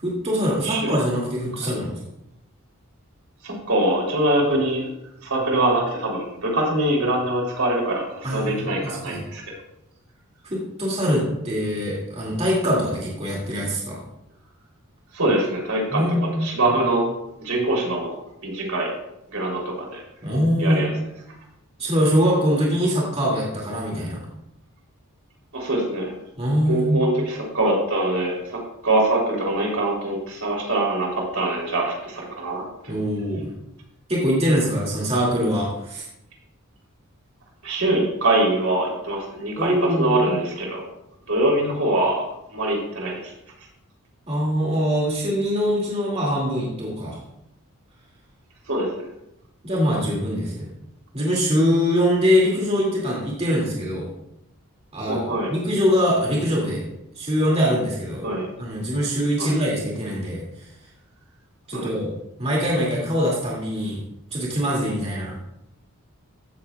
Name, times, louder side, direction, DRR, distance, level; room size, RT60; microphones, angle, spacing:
voice 1, 0.0-2.0 8.2-9.2 10.4-14.0 15.9-16.5 20.2-20.9 21.8-24.2 26.4-27.1 32.9-33.5 34.1-36.1 39.6-40.3 44.3-47.2 49.6-50.6 51.1-54.1 54.9-55.2 55.5-56.8 57.2-58.3 58.6-60.4 61.7-62.1 62.4-64.0 64.3-65.4, equal, 30° right, -3 dB, 2.3 m, -23 dB
voice 2, 0.6-1.0 1.6-1.7 3.4-4.9 5.2-9.5 15.1-16.0 16.4-17.1 17.4-18.1 18.4-18.9 19.3-20.0 20.6-20.9 25.5-26.1 26.7-32.9 37.6-40.8 41.3-42.2 42.5-43.3 48.7-49.0 55.1-55.5 58.2-58.5 59.4-59.6 61.7-61.9, right 1 dB, 75° right, -1 dB, 3.2 m, -23 dB
14.5 x 8.9 x 2.3 m, 0.83 s
head